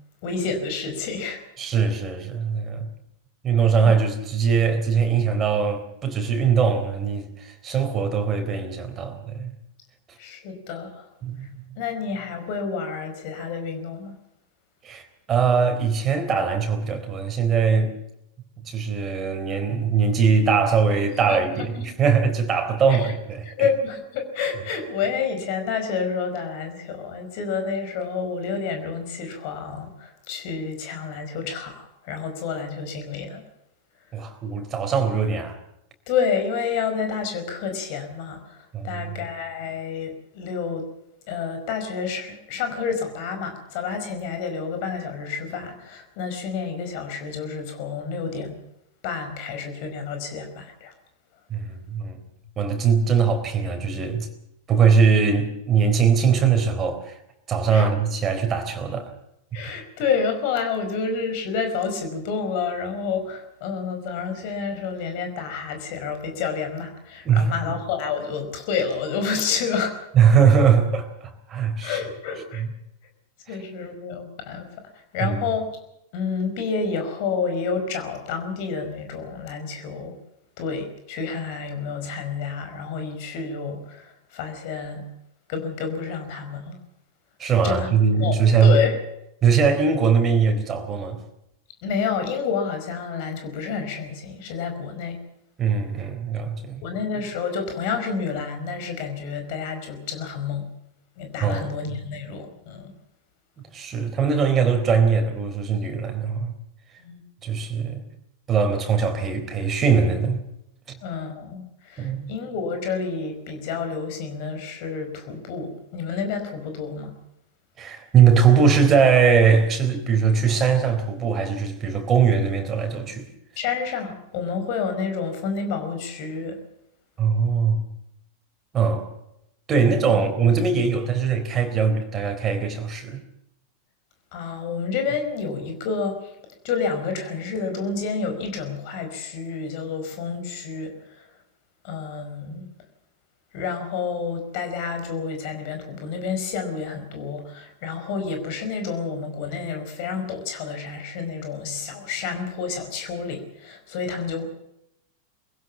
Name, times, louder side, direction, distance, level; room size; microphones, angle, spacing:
voice 1, 0.2-1.4 3.8-3.9 10.2-11.1 11.4-11.5 11.8-14.2 21.3-21.8 22.9-23.1 23.6-33.4 36.1-40.9 41.3-48.6 49.0-50.9 57.7-57.9 59.5-70.1 71.8-72.6 73.5-75.7 76.1-80.2 80.6-85.0 85.5-86.8 87.6-87.9 88.2-89.0 91.8-95.2 96.8-100.7 101.2-102.9 107.0-107.2 108.9-109.0 111.0-117.1 123.6-126.6 130.1-130.2 134.3-136.3 136.6-141.3 141.8-142.7 143.5-154.5, left 5 dB, 45° left, 5.0 m, -29 dB
voice 2, 1.6-2.9 3.4-9.5 11.2-11.6 14.8-15.0 15.3-17.9 18.6-23.4 34.1-35.6 38.7-39.1 51.5-52.2 52.6-54.3 54.7-57.2 57.5-59.1 67.3-67.7 70.1-72.0 72.5-72.7 75.2-75.4 87.4-88.8 89.4-91.2 95.6-96.8 101.4-101.7 103.7-106.5 107.4-108.1 108.5-110.4 110.9-111.0 112.0-112.3 117.8-123.3 127.2-127.8 128.7-129.1 129.7-133.2, right 6 dB, 25° right, 3.9 m, -21 dB
23.5 x 16.0 x 7.3 m
figure-of-eight pair, 90°, 0 cm